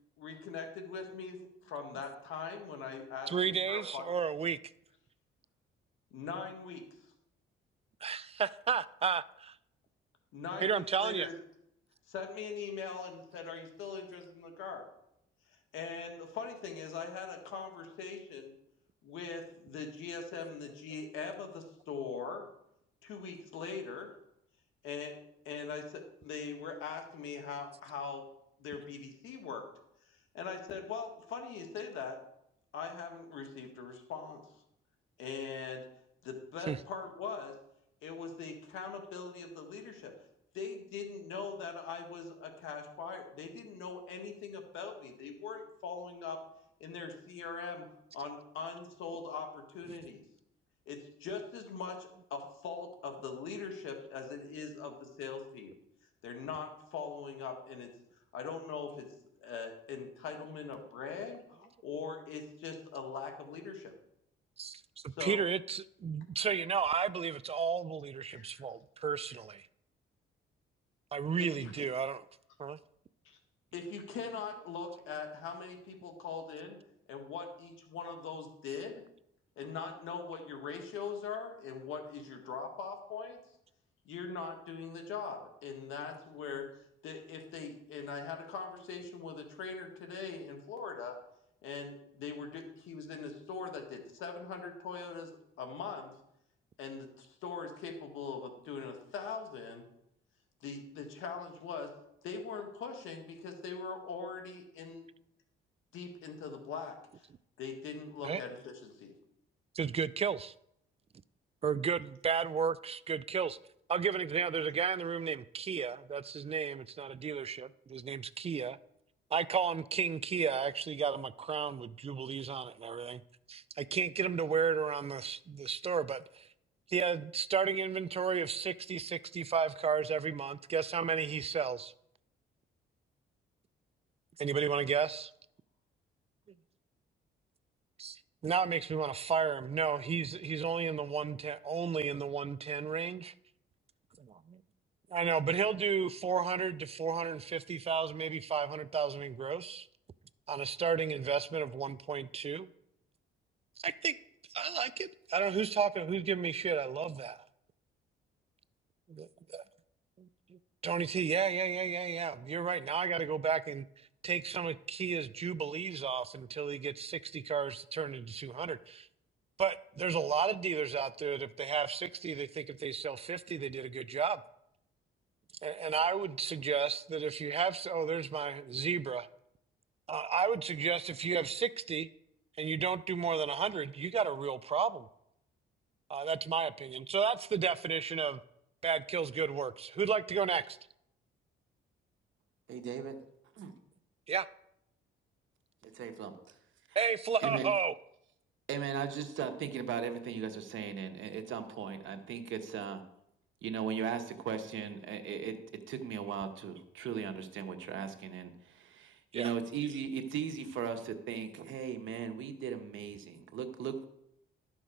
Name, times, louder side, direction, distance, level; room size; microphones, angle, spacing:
voice 1, 0.2-4.1 6.1-6.9 10.3-11.3 12.1-14.9 15.7-18.5 19.0-22.5 23.0-24.1 24.8-25.2 25.5-28.3 28.6-29.7 30.3-32.2 32.7-34.4 35.2-35.9 36.2-37.6 38.0-40.2 40.5-46.4 46.8-47.9 48.1-50.2 50.9-55.7 56.2-57.9 58.3-59.1 59.4-63.9 65.2-65.4 68.3-68.6 71.4-71.7 73.3-73.4 73.7-76.8 77.1-79.0 79.6-83.4 84.1-86.7 87.0-91.2 91.6-96.2 96.8-99.9 100.6-101.9 102.2-105.1 105.9-107.3 107.6-109.1, left 5 dB, 85° left, 1.7 m, -42 dB
voice 2, 3.3-4.6 8.0-9.5 10.6-11.3 36.7-36.8 64.6-69.7 71.1-72.2 72.6-72.8 108.2-108.4 109.7-110.5 111.6-113.6 113.9-118.8 119.3-123.2 123.5-126.5 126.9-131.9 134.4-135.3 138.0-143.3 144.5-144.6 145.1-149.9 150.5-152.7 153.8-154.1 154.5-157.4 159.2-159.3 159.5-159.6 160.2-163.9 164.2-169.1 169.6-174.4 175.6-179.3 180.1-182.1 182.6-185.1 186.1-188.4 188.8-190.8 194.3-194.5 197.0-197.9 209.3-209.5, right 6 dB, 30° right, 0.3 m, -33 dB
voice 3, 192.7-193.2 193.6-193.7 195.9-196.3 197.4-197.7 198.7-203.0 203.6-205.5 205.9-214.1, right 7 dB, 75° right, 1.1 m, -38 dB
12.0 x 6.2 x 5.0 m
cardioid pair, 90°, 20 cm